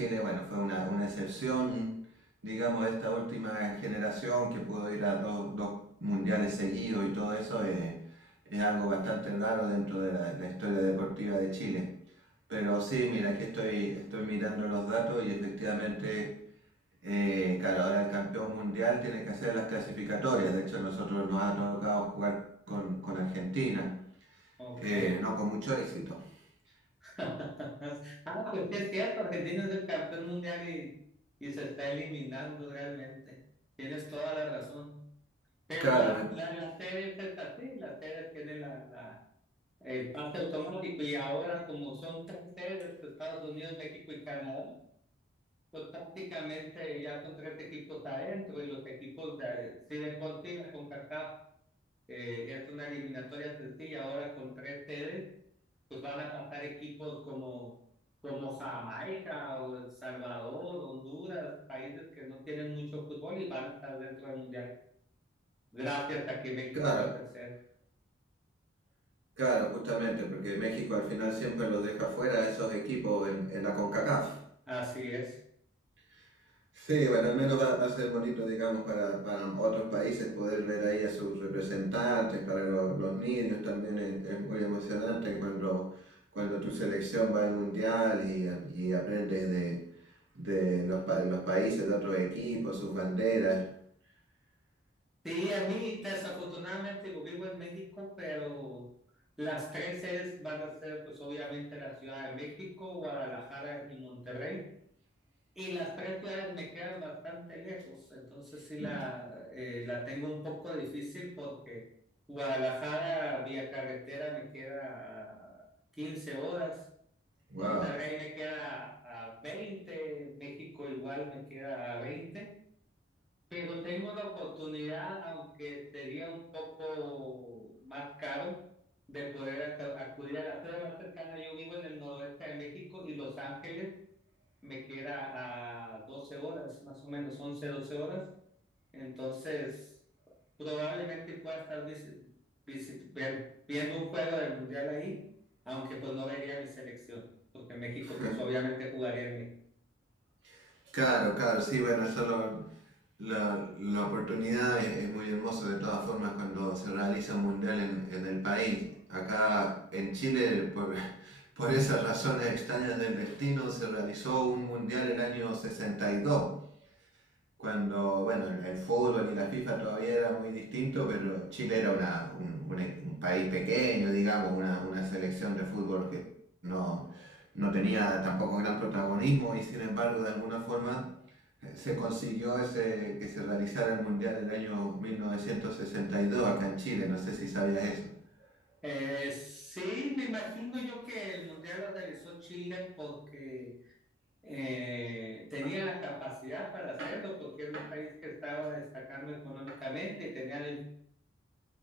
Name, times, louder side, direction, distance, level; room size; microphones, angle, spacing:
voice 1, 0.0-2.0 2.4-8.0 8.5-11.9 12.5-16.3 17.0-24.1 24.8-26.3 35.8-36.3 66.7-67.1 69.4-74.4 76.8-86.0 86.3-89.8 90.3-93.7 108.8-109.0 117.5-117.9 148.2-148.4 150.4-150.6 150.9-152.7 153.2-166.6 167.6-176.2 176.6-181.1 181.6-188.1 197.0-197.1 197.7-197.9 199.7-199.8, right 2 dB, 70° right, 0.9 m, -32 dB
voice 2, 24.6-25.2 27.0-31.0 31.4-33.4 33.8-35.0 35.7-39.2 39.8-44.8 45.7-51.4 52.1-55.3 55.9-57.8 58.2-64.7 65.7-67.6 74.7-75.4 95.2-98.9 99.4-104.7 105.6-111.9 112.3-115.7 116.0-116.8 117.6-122.5 123.5-128.6 129.1-134.0 134.6-138.3 138.9-139.9 140.6-142.3 142.7-145.2 145.7-149.6 188.8-193.9 194.4-200.8, equal, ahead, 1.0 m, -40 dB
3.5 x 3.4 x 3.7 m
head